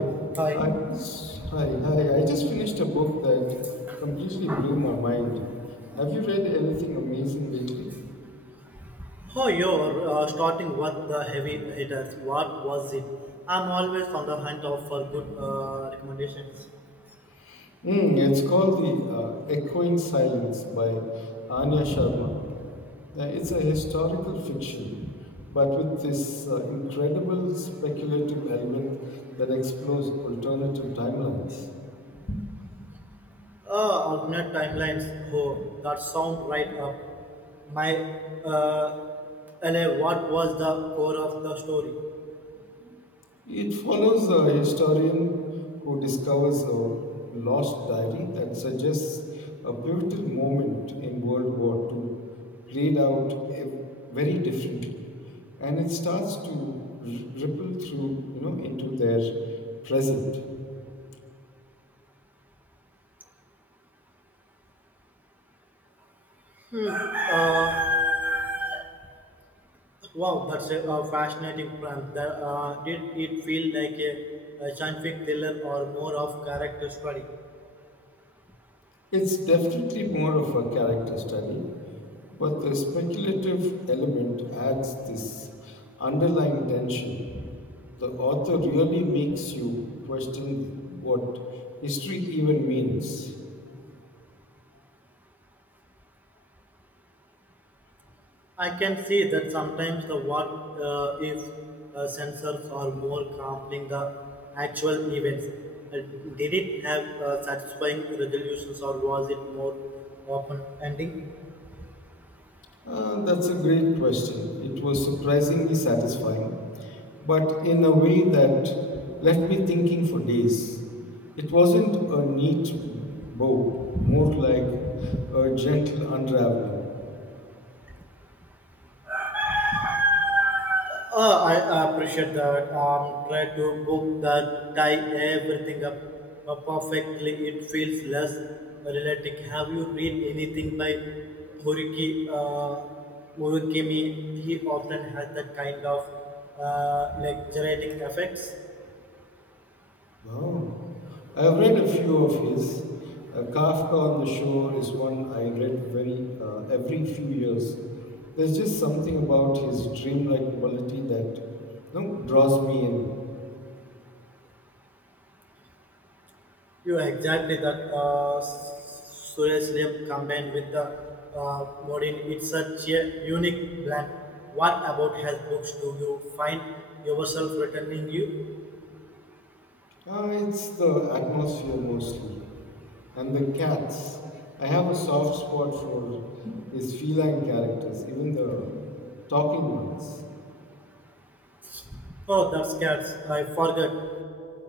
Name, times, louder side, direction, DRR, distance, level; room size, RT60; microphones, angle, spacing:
voice 1, 1.0-3.4 4.0-5.5 6.0-7.9 10.2-10.3 15.2-15.5 17.5-21.0 21.5-22.3 23.1-24.9 25.5-28.9 29.4-31.4 32.3-32.4 42.8-42.9 43.5-45.3 45.8-46.9 47.3-52.1 52.7-53.2 53.5-53.7 54.1-55.0 55.6-59.3 59.8-60.2 79.1-81.6 82.3-85.5 86.0-87.2 87.9-91.2 91.8-93.3 112.8-116.5 117.2-118.7 119.2-120.8 121.5-123.0 123.3-123.7 124.0-124.6 125.0-126.8 150.2-150.7 151.3-152.8 153.3-157.7 158.4-161.2 161.9-163.0 180.1-182.3 183.1-184.2 184.6-186.2 186.7-188.7 189.3-189.9, left 1 dB, 60° left, 2 dB, 2.5 m, -25 dB
voice 2, 4.4-5.0 5.4-5.5 5.9-6.0 9.3-13.0 13.5-16.4 21.7-22.1 25.0-25.1 26.9-27.0 33.7-37.0 37.7-38.1 38.4-39.0 39.6-41.9 66.7-68.8 70.1-74.2 74.6-77.2 98.6-101.4 101.9-104.1 104.6-105.4 105.9-109.7 110.3-111.2 123.9-124.2 125.1-125.2 129.1-136.0 136.5-138.3 138.8-139.2 139.4-141.0 141.6-142.8 143.4-144.1 144.4-146.0 146.6-148.5 166.8-168.5 169.2-171.0 171.3-174.1 174.5-176.6 177.0-178.3 186.4-186.6 188.6-188.8 191.7-191.8 192.3-193.9, equal, 10° right, 4 dB, 1.4 m, -27 dB
25.0 x 12.5 x 9.0 m, 2.4 s
head